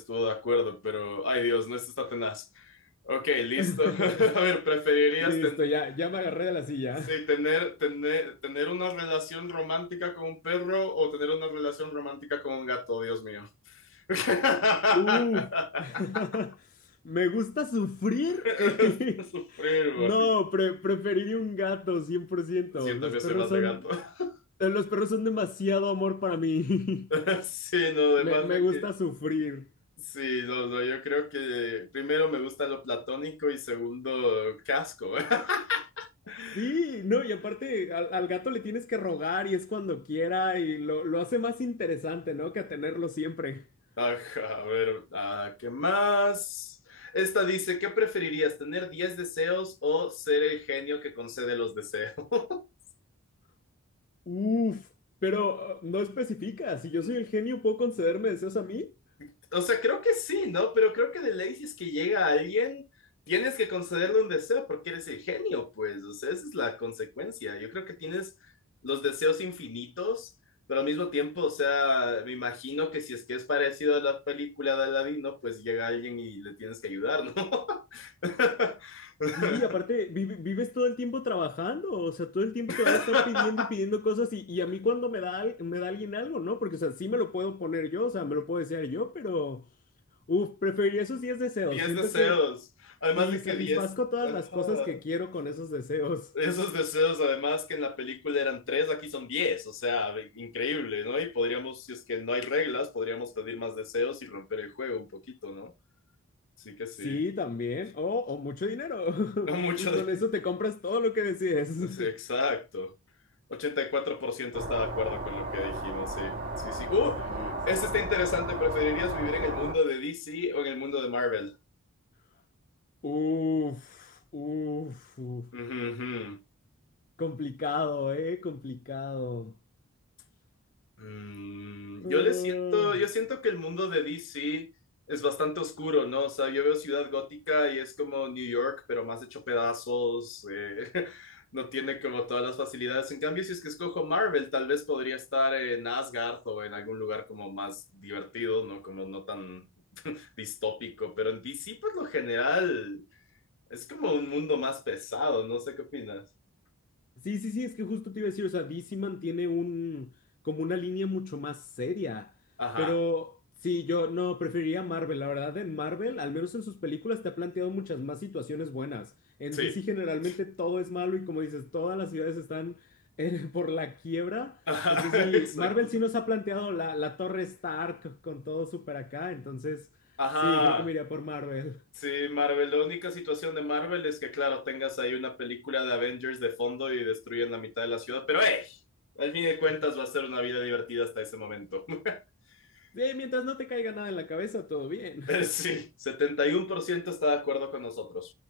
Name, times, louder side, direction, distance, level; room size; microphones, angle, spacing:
voice 1, 0.0-2.6 3.0-5.6 7.1-13.5 14.1-16.2 18.4-18.9 19.3-20.1 22.9-24.4 27.1-28.8 30.1-36.7 44.0-52.6 57.0-57.1 59.2-62.9 63.3-68.3 68.8-70.3 70.7-79.6 82.7-83.7 91.7-92.6 92.8-93.9 94.2-95.0 96.3-105.7 106.6-107.2 109.5-110.1 112.0-112.9 113.5-121.5 125.5-126.4 131.0-134.7 135.1-149.6 150.0-153.0 153.7-156.2 162.6-163.0 169.5-169.8 174.7-175.7 180.2-180.9 182.0-188.8 189.2-192.2 195.3-198.3, left 4 dB, 60° left, 1.1 m, -29 dB
voice 2, 3.6-4.2 5.2-7.1 14.9-15.5 15.8-19.2 19.5-23.8 24.6-27.1 28.2-29.7 36.5-43.6 54.3-54.9 55.2-58.9 79.4-89.6 90.3-92.4 93.2-96.3 107.0-112.1 117.4-117.6 123.0-125.5 127.2-129.5 132.0-132.9 157.2-160.1 160.4-162.3 162.8-163.3 163.6-169.1 169.4-172.9 173.2-174.6 174.9-179.9 180.4-181.8 192.9-195.3, left 3 dB, 35° left, 0.4 m, -30 dB
sound 1, 114.5-119.7, right 2 dB, 40° right, 3.5 m, -34 dB
12.5 x 7.5 x 2.3 m
head